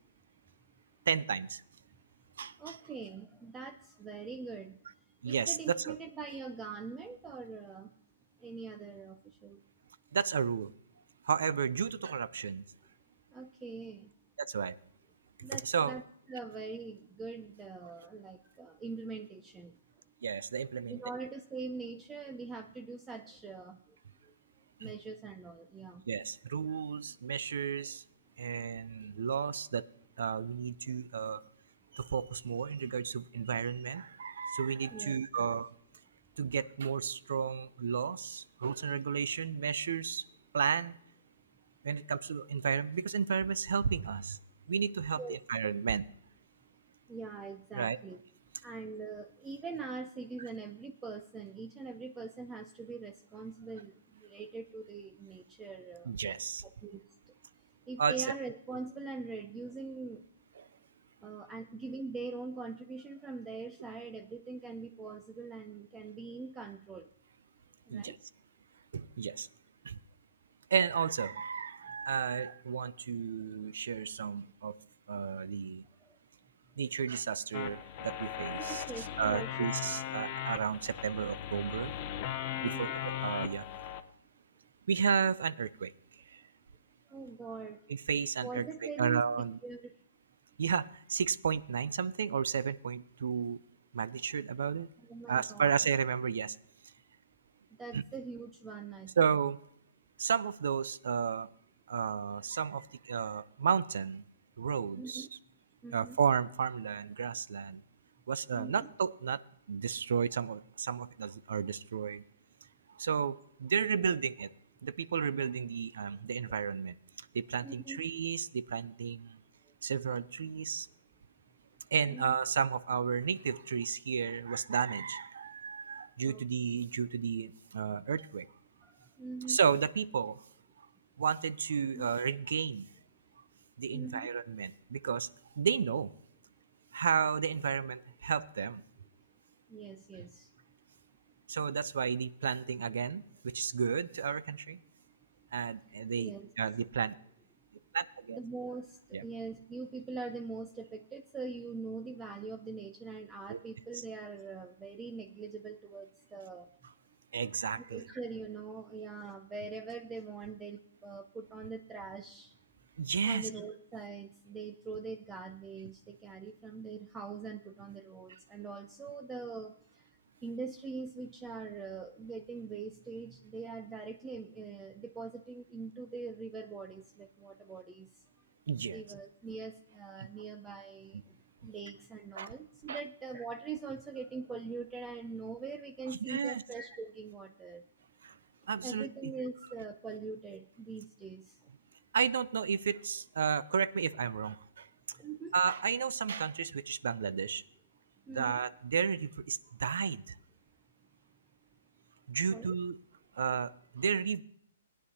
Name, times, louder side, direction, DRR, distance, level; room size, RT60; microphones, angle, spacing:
voice 1, 1.1-1.6 2.4-2.8 5.2-5.9 10.1-10.7 11.2-12.6 14.4-14.8 15.4-16.0 20.2-21.0 24.8-24.9 26.1-28.0 28.4-29.9 30.2-31.4 31.9-35.7 36.4-40.3 40.5-41.0 41.8-44.4 44.7-46.1 47.7-48.0 56.0-56.6 58.0-58.3 60.6-60.7 67.9-68.2 68.9-69.5 69.8-70.0 70.7-74.8 75.1-75.8 76.8-81.9 82.6-83.7 84.9-86.5 87.9-89.6 90.6-93.6 93.9-94.9 95.3-96.6 96.8-96.9 97.9-98.0 99.2-99.6 100.2-101.5 101.9-104.2 104.6-105.3 105.9-107.8 108.3-112.2 112.9-114.5 114.8-119.4 119.8-120.9 121.9-128.5 129.5-130.5 130.8-130.9 131.2-132.9 133.8-136.1 136.9-138.8 140.2-140.3 141.5-144.8 145.5-147.2 147.9-148.4 149.1-149.2 153.5-153.6 153.9-154.0 156.8-156.9 157.3-158.0 163.0-163.5 168.3-168.4 178.7-179.0 180.2-180.3 182.4-182.5 182.9-183.0 186.1-186.6 188.2-188.4 188.7-189.3 192.1-194.9 195.5-197.6 198.3-200.4 202.3-203.0 203.3-204.4, right 7 dB, 70° right, 18 dB, 0.5 m, -33 dB
voice 2, 2.6-4.8 5.3-7.9 8.4-9.2 9.4-9.6 13.3-14.1 15.4-16.0 16.3-19.7 20.9-23.8 24.8-26.0 34.9-35.5 45.2-45.4 47.1-48.2 48.6-53.9 54.2-56.1 56.8-57.0 57.9-60.2 61.2-67.1 67.9-68.2 78.6-79.6 82.5-82.9 87.1-87.8 88.4-89.2 89.6-90.0 95.1-95.7 97.8-99.1 104.9-105.3 105.8-106.2 108.5-108.9 117.6-118.0 122.1-122.3 126.2-126.4 129.2-129.6 131.9-132.1 133.9-134.3 139.7-140.5 146.2-146.5 148.3-156.1 156.3-156.7 157.9-162.5 163.2-169.7 170.4-178.1 178.9-181.2 181.6-187.8 188.8-191.5 195.2-195.5 198.3-198.6 202.5-202.7, right 4 dB, 10° right, 7 dB, 0.4 m, -43 dB
sound 1, 77.5-84.0, left 11 dB, 35° left, 0.7 m, -38 dB
17.0 x 9.8 x 2.8 m, 0.67 s
hypercardioid pair, 155°, 0 cm